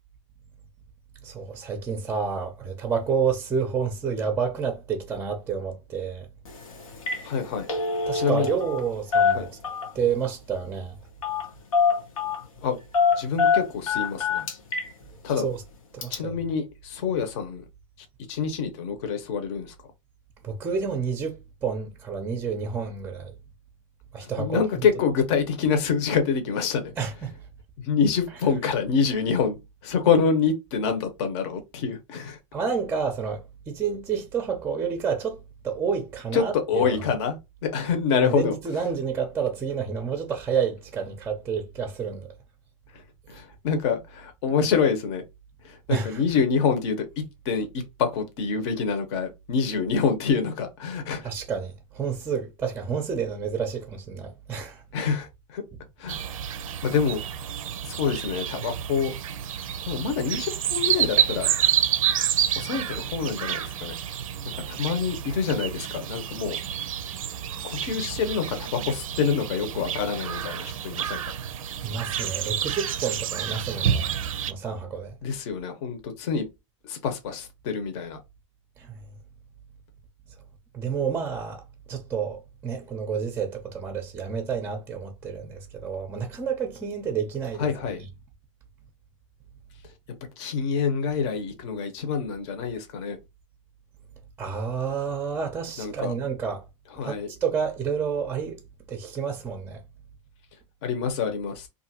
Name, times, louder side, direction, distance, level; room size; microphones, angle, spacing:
voice 1, 1.2-6.3 8.1-9.5 9.9-11.0 15.3-15.6 15.9-16.4 20.4-23.4 24.1-24.6 27.0-27.4 32.5-36.8 38.2-42.4 43.3-43.4 45.9-46.2 51.2-54.8 56.1-56.2 71.8-74.1 74.5-75.2 78.8-79.1 80.7-81.6 81.9-87.7 88.0-88.1 94.4-96.7 97.0-98.6 98.9-99.8, right 6 dB, 15° right, 0.5 m, -29 dB
Telephone, 6.4-6.6 6.9-7.3 7.5-8.8 9.1-10.1 11.2-11.5 11.7-12.4 12.9-14.9 15.3-15.4 16.0-16.1, left 5 dB, 85° left, 0.9 m, -24 dB
voice 2, 7.2-7.7 8.1-8.5 9.3-9.5 12.6-12.8 13.2-14.5 15.2-15.5 16.1-17.6 18.0-19.7 24.2-26.9 27.8-32.4 36.3-38.6 42.9-45.2 45.6-51.3 54.9-55.6 56.0-56.2 56.8-57.2 57.8-59.1 59.9-61.5 62.5-64.0 64.4-66.6 67.6-71.4 75.2-76.5 76.8-78.2 87.6-88.0 90.4-93.2 95.8-96.1 97.0-97.3 100.8-101.7, left 6 dB, 55° left, 0.9 m, -26 dB
sound 1, 56.1-74.5, right 10 dB, 90° right, 0.4 m, -29 dB
2.7 x 2.5 x 2.7 m
hypercardioid pair, 130°, 17 cm